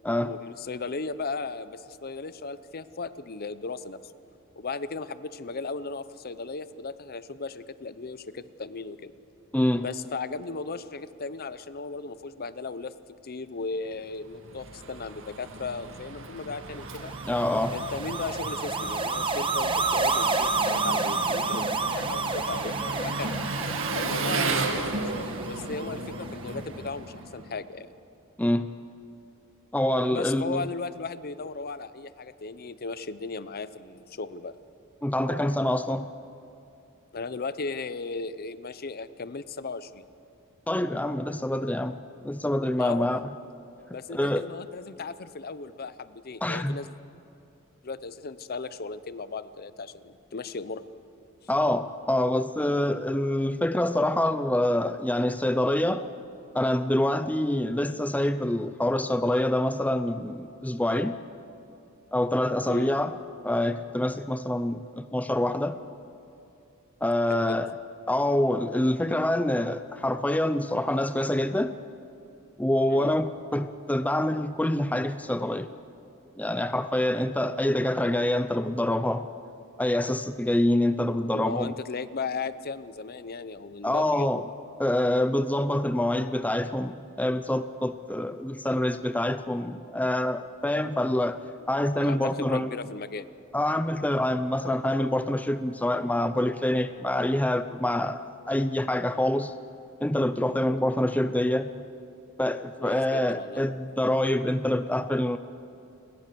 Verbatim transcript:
اه. الصيدليه بقى، بس الصيدليه اشتغلت فيها في وقت الدراسه نفسه، وبعد كده ما حبيتش المجال قوي ان انا اقف في الصيدليه، فبدات اشوف بقى شركات الادويه وشركات التامين وكده. امم بس فعجبني موضوع شركات التامين علشان هو برده ما فيهوش بهدله ولف كتير وتقف تستنى عند الدكاتره زي ما في مجالات تانية كده. اه اه التامين بقى شغل سيستم، يعني بس هو الفكره في الراتب بتاعه مش احسن حاجه يعني. امم هو ال... بس هو ال... دلوقتي الواحد بيدور هو على اي حاجه تاني تمشي الدنيا معاه في الشغل بقى. انت عندك كام سنه اصلا؟ انا دلوقتي ماشي كملت سبعة وعشرين. طيب يا عم لسه بدري يا عم، لسه بدري. ما ما بس انت أه... لازم تعافر في الاول بقى حبتين، يعني في ناس دلوقتي اساسا تشتغل لك شغلانتين مع بعض ثلاثه عشان تمشي امورها. اه اه بس الفكره الصراحه يعني الصيدليه، انا دلوقتي لسه سايب الحوار الصيدليه ده مثلا من اسبوعين او ثلاث اسابيع. كنت ماسك مثلا اتناشر واحده. اه الفكره بقى ان حرفيا الصراحه الناس كويسه جدا، وانا كنت بعمل كل حاجه في الصيدليه. يعني حرفيا انت اي دكاتره جايه انت اللي بتدربها، اي اساس جايين انت اللي بتدربهم. انت تلاقيك بقى قاعد فيها من زمان يعني او من اه بتظبط المواعيد بتاعتهم، بتظبط السالاريز بتاعتهم، فاهم؟ فال عايز تعمل بارتنر كبيره في المجال. اه عامل مثلا هعمل بارتنرشيب سواء مع بولي كلينيك، مع ريهاب، مع اي حاجه خالص، انت اللي بتروح تعمل بارتنرشيب دي. الضرايب انت اللي بتقفل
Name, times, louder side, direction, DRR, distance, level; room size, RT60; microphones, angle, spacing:
voice 1, 0.2-4.0 4.6-9.1 9.8-12.9 13.2-17.1 17.7-23.3 23.9-27.9 30.0-34.6 37.1-40.0 42.8-43.1 43.9-46.9 47.8-50.8 62.7-62.9 67.3-67.6 72.9-73.1 81.3-84.3 92.0-93.3 102.8-103.6, left 4 dB, 45° left, 14 dB, 0.7 m, -36 dB
voice 2, 9.5-9.9 17.3-17.8 28.4-28.7 29.7-30.7 35.0-36.1 40.7-43.3 44.1-44.5 46.4-46.8 51.5-56.1 56.5-61.2 62.1-63.2 63.4-65.8 67.0-67.7 68.1-71.8 72.6-75.7 76.4-79.3 79.8-81.7 83.8-84.5 84.8-91.4 91.7-92.7 93.5-99.5 100.0-101.7 102.4-105.4, left 1 dB, 5° left, 10 dB, 0.6 m, -26 dB
Engine, 14.1-27.6, right 3 dB, 65° right, 2.1 m, -34 dB
sound 1, 16.9-26.2, right 3 dB, 25° right, 1.3 m, -30 dB
29.0 x 21.5 x 6.9 m, 2.7 s
head